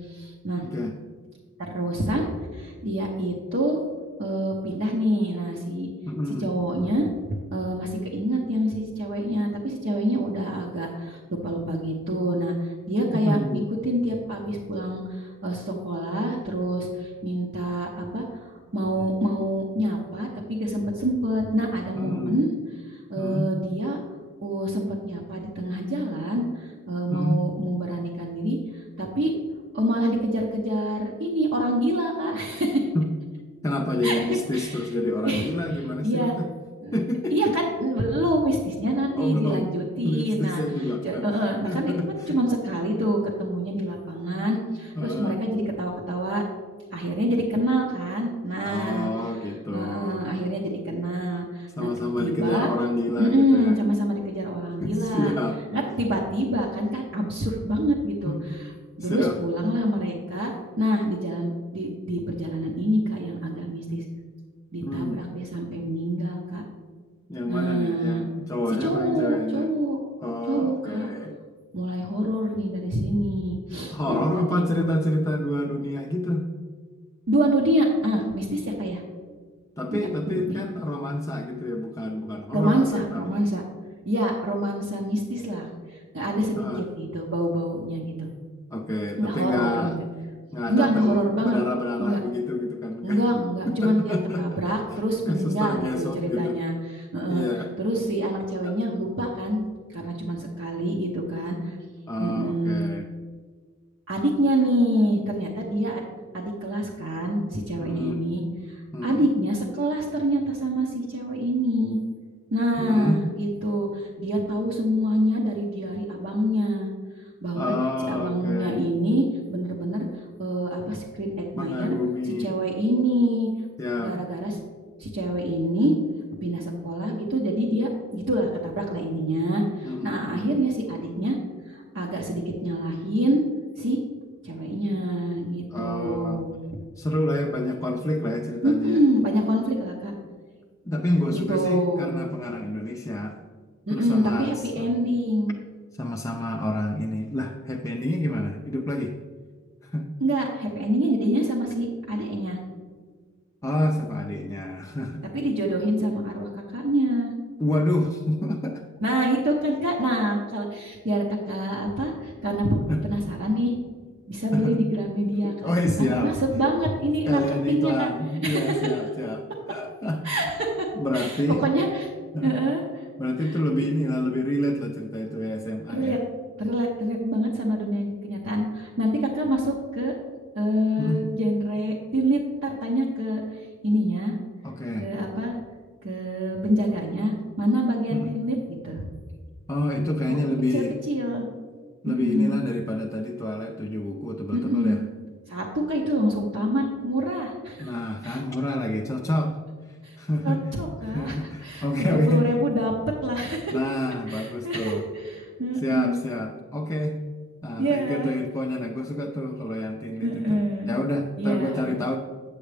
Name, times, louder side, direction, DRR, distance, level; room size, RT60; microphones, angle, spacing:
voice 1, 0.1-0.6 1.6-2.3 2.5-3.8 4.2-5.9 6.4-7.1 7.5-18.2 18.7-22.5 23.1-24.0 24.4-28.6 29.0-29.3 29.7-32.9 34.0-34.9 35.2-35.5 36.0-36.3 36.8-37.0 37.3-40.6 41.0-46.4 46.9-49.1 49.7-51.9 52.2-52.7 53.2-55.3 55.7-58.3 59.0-64.0 64.7-66.6 67.5-68.2 68.8-70.0 70.5-71.1 71.7-74.9 77.3-79.0 79.9-80.6 82.5-83.6 84.1-85.7 86.1-88.3 89.2-90.0 90.7-91.6 92.0-92.2 93.0-97.4 97.8-99.6 99.9-101.8 102.2-102.8 104.1-106.0 106.3-108.4 109.0-112.0 112.5-116.9 117.4-117.8 118.1-120.1 120.4-122.0 122.4-123.5 124.0-124.6 125.0-125.9 126.4-131.4 131.7-133.4 133.8-134.0 134.4-136.5 138.6-140.1 141.3-142.1 143.9-145.5 150.2-152.6 155.3-157.3 159.0-163.7 164.3-165.5 166.0-168.1 168.4-168.9 170.2-170.9 171.1-172.1 172.4-172.8 173.4-173.5 175.9-176.2 176.6-180.1 180.5-183.4 183.8-184.3 185.0-185.6 186.0-189.0 190.3-190.4 190.7-191.5 192.1-192.6 194.5-195.0 195.5-197.9 198.2-198.4 200.0-200.1 200.4-202.9 203.2-203.8 204.3-206.2 207.8-208.3 210.2-210.9 211.4-211.9, right 1 dB, 60° right, -3 dB, 0.9 m, -26 dB
voice 2, 0.6-0.9 6.1-6.5 13.1-13.6 22.0-22.4 23.2-23.5 27.1-27.4 32.9-33.1 33.6-36.5 36.9-37.5 39.1-39.7 40.0-41.2 41.6-42.4 45.0-45.4 48.7-50.2 51.8-53.8 54.8-55.6 58.3-58.4 59.0-59.4 64.8-65.2 67.3-69.7 70.2-71.4 73.9-76.5 79.8-83.3 86.5-86.8 88.7-90.0 90.5-93.2 93.7-94.5 95.3-96.6 97.3-97.7 102.1-103.1 107.8-108.2 108.9-109.3 112.8-113.2 117.5-118.8 121.6-122.6 123.8-124.3 129.8-130.5 135.0-135.1 135.7-136.4 137.0-139.0 140.2-140.3 140.9-143.4 143.9-144.9 146.0-149.2 149.8-150.1 153.6-155.2 157.6-158.8 162.9-163.0 164.5-164.8 165.4-166.3 167.3-170.3 171.0-171.7 172.3-172.5 173.2-176.2 181.0-181.2 184.6-185.1 188.1-188.3 189.7-191.0 192.0-195.0 197.8-199.6 200.2-200.6 201.1-202.5 203.7-205.0 205.8-207.2 207.6-210.6 210.9-212.2, left 1 dB, 15° left, 2 dB, 0.4 m, -28 dB
8.8 x 7.0 x 3.4 m, 1.5 s
head